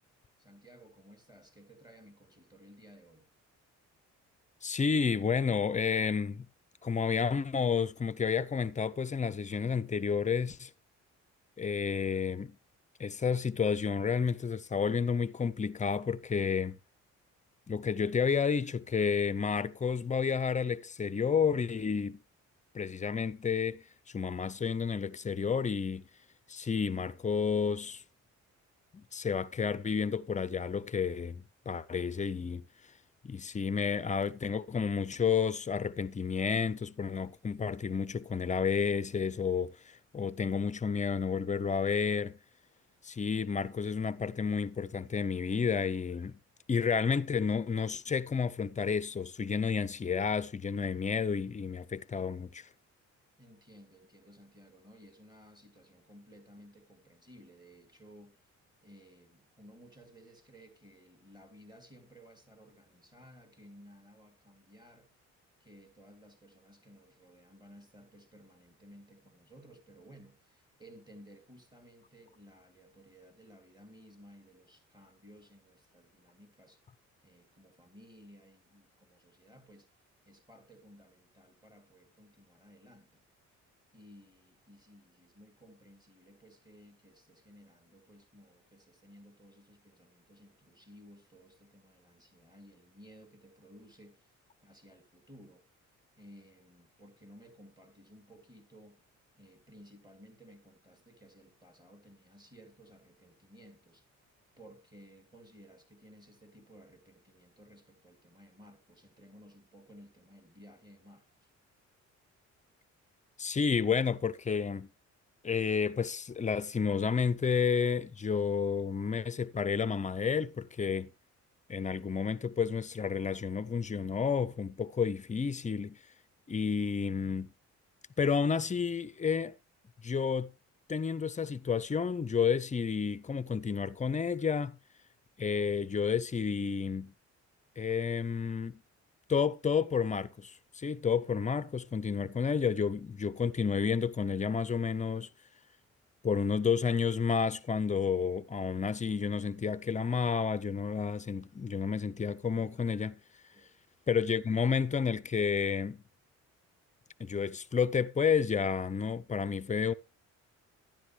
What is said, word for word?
Santiago, ¿cómo estás? ¿Qué te trae a mi consultorio el día de hoy? Sí, bueno, em, como habíamos, como te había comentado pues en las sesiones anteriores, eh, esta situación realmente se está volviendo muy complicada porque lo que yo te había dicho, que Marcos va a viajar al exterior y precisamente su mamá está viendo en el exterior y sí, Marcos se va a quedar viviendo por allá lo que parece y, y sí me ah, tengo como muchos arrepentimientos por no compartir mucho con él a veces o, o tengo mucho miedo de no volverlo a ver. Sí, Marcos es una parte muy importante de mi vida y, y realmente no, no sé cómo afrontar esto. Estoy lleno de ansiedad, estoy lleno de miedo y, y me ha afectado mucho. Entiendo, entiendo, Santiago, ¿no? Y es una situación completamente comprensible. De hecho, eh, uno muchas veces cree que la vida siempre va a estar organizada, que nada va a cambiar, que todas las personas que nos rodean van a estar pues permanentemente con nosotros, pero bueno, entender justamente la aleatoriedad de la vida misma y de los cambios en nuestras dinámicas eh, como familia y, y como sociedad, pues es parte fundamental para poder continuar adelante. Y, y sí, sí es muy comprensible pues que, que estés generando pues como que estés teniendo todos estos pensamientos intrusivos, todo este tema de la ansiedad y el miedo que te produce hacia el futuro. Eh, ¿por qué no me compartís un poquito? Eh, principalmente me contaste que hacia el pasado tenías ciertos arrepentimientos. ¿Por qué consideras que tienes este tipo de arrepentimientos respecto al tema de Marcos? Centrémonos un poco en el tema del viaje de Marcos. Sí, bueno, porque eh, pues lastimosamente yo me separé de la mamá de él porque en algún momento pues nuestra relación no funcionó, fue un poco difícil y mm, pero aún así eh, yo teniendo esta situación yo decidí como continuar con ella, eh, yo decidí em, todo, todo por Marcos, sí, todo por Marcos, continuar con ella. Yo, yo continué viviendo con ella más o menos por unos dos años más cuando aún así yo no sentía que la amaba, yo no la sen- yo no me sentía cómodo con ella, pero llegó un momento en el que yo exploté, pues ya no, para mí fue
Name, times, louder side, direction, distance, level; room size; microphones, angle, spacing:
voice 1, 0.4-3.2 53.4-58.5 58.8-65.1 65.6-76.8 77.2-83.2 83.9-95.6 96.2-99.0 99.4-104.1 104.6-111.5 153.5-153.7, equal, 15° right, 2.6 m, -57 dB
voice 2, 4.6-6.5 6.8-10.7 11.6-12.6 13.0-16.8 17.7-22.2 22.7-23.8 24.1-26.1 26.5-28.0 28.9-32.6 33.2-42.4 43.0-46.3 46.7-52.7 113.4-114.9 115.4-121.1 121.7-126.0 126.5-127.5 128.2-129.5 130.0-130.5 130.9-134.8 135.4-137.1 137.8-138.8 139.3-145.3 146.2-153.2 154.1-156.0 157.2-159.9, left 6 dB, 25° left, 0.5 m, -31 dB
11.5 x 10.5 x 3.1 m
cardioid pair, 90°, 30 cm